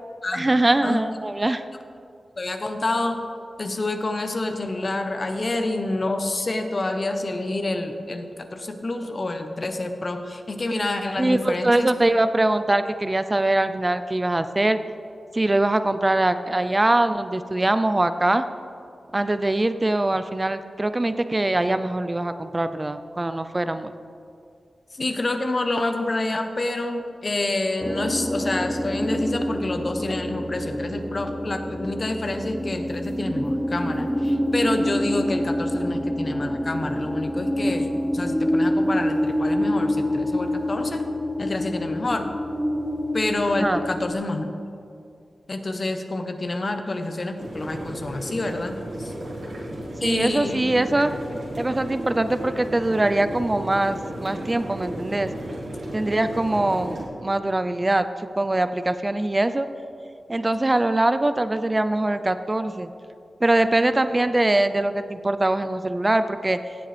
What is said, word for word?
Ajá, ajá, habla. Te había contado, estuve con eso del celular ayer y no sé todavía si elegir el, el catorce Plus o el trece Pro. Es que mira, en las Sí, justo eso diferencias, te iba a preguntar, que quería saber al final qué ibas a hacer, si lo ibas a comprar a- allá donde estudiamos o acá, antes de irte o al final, creo que me dijiste que allá mejor lo ibas a comprar, ¿verdad? Cuando no fuéramos. sí, creo que mejor lo voy a comprar allá, pero eh, no es, o sea, estoy indecisa porque los dos tienen el mismo precio. El trece Pro, la única diferencia es que el trece tiene mejor cámara, pero yo digo que el catorce no es que tiene mala cámara, lo único es que, o sea, si te pones a comparar entre cuál es mejor, si el trece o el catorce, el trece tiene mejor, pero el Ajá. catorce es más nuevo. Entonces, como que tiene más actualizaciones porque los iPhones son así, ¿verdad? Sí, eso sí, Y eso es bastante importante porque te duraría como más, más tiempo, ¿me entendés? Tendrías como más durabilidad, supongo, de aplicaciones y eso. Entonces, a lo largo, tal vez sería mejor el catorce, pero depende también de, de lo que te importa a vos en un celular, porque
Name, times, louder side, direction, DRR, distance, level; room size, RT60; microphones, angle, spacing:
voice 1, 0.3-1.6 11.2-14.8 15.3-18.4 19.1-23.9 43.6-43.8 50.0-51.1 51.6-55.3 55.9-58.1 58.4-59.7 60.3-62.9 63.4-66.6, right 2 dB, 30° right, 11 dB, 0.5 m, -22 dB
voice 2, 2.4-3.2 3.6-11.9 24.9-41.0 41.4-42.3 43.1-44.5 45.5-49.1 50.0-50.7, left 2 dB, 45° left, 6 dB, 0.9 m, -28 dB
sound 1, 27.8-44.1, equal, 5° right, 0.9 m, -26 dB
sound 2, 47.4-57.0, right 1 dB, 80° right, 2.3 m, -34 dB
16.5 x 7.7 x 3.4 m, 2.5 s
cardioid pair, 55°, 0 cm